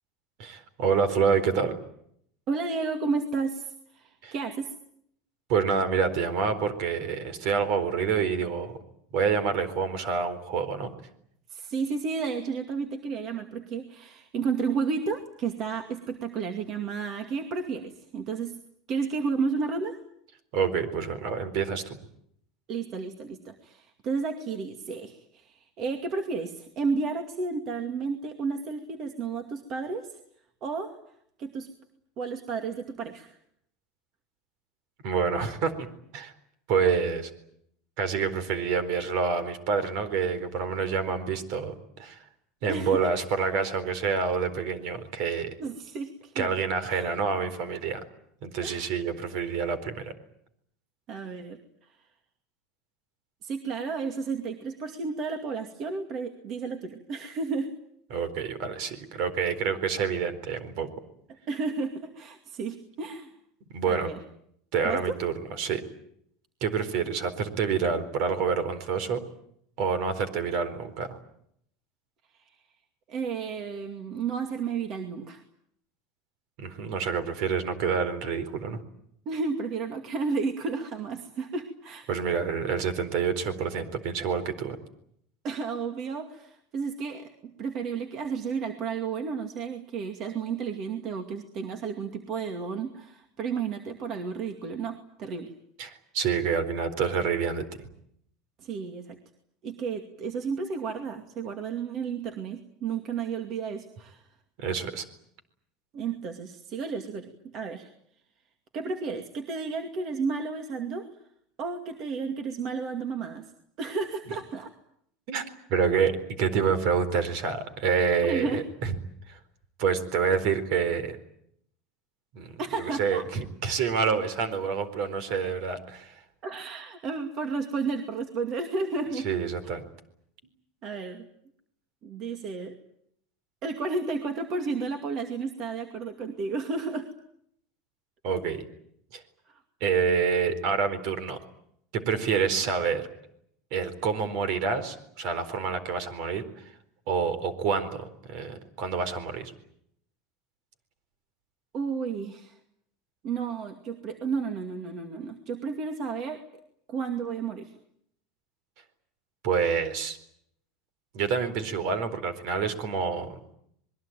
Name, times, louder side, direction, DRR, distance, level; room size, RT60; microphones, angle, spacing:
voice 1, 0.4-1.7 4.2-4.3 5.5-8.8 9.1-10.9 20.5-22.0 35.0-35.9 36.1-36.3 36.7-37.3 38.0-42.2 42.6-45.5 46.4-48.0 48.4-50.1 58.1-60.9 63.7-64.1 64.7-65.8 66.6-69.2 69.8-71.2 76.6-78.8 82.1-84.8 95.8-97.7 104.6-105.0 115.3-115.4 115.7-118.9 119.3-119.4 119.8-121.2 122.3-126.1 129.2-129.9 138.2-138.6 139.1-139.2 139.8-141.4 141.9-143.1 143.7-146.4 147.1-149.5 159.4-160.2 161.1-163.4, right 6 dB, 60° right, 13 dB, 4.2 m, -27 dB
voice 2, 2.5-4.7 11.5-18.6 18.9-20.0 22.7-30.1 30.6-31.0 31.4-31.7 32.2-33.4 42.7-43.1 45.6-46.5 46.9-47.1 48.6-48.9 51.1-51.6 53.4-57.7 61.5-63.3 63.9-64.2 64.8-65.2 72.3-72.6 73.1-75.4 79.3-82.1 85.4-95.5 98.6-99.2 99.6-104.2 105.9-107.9 108.7-111.1 111.6-113.5 113.8-114.7 118.3-118.6 122.6-123.3 126.4-129.3 130.8-131.3 132.0-132.8 133.6-137.1 139.4-139.6 151.7-152.6 153.2-156.4 156.9-157.7, right 4 dB, 40° right, 6 dB, 2.4 m, -32 dB
26.5 x 21.5 x 9.2 m, 0.71 s
supercardioid pair, 150°, 0 cm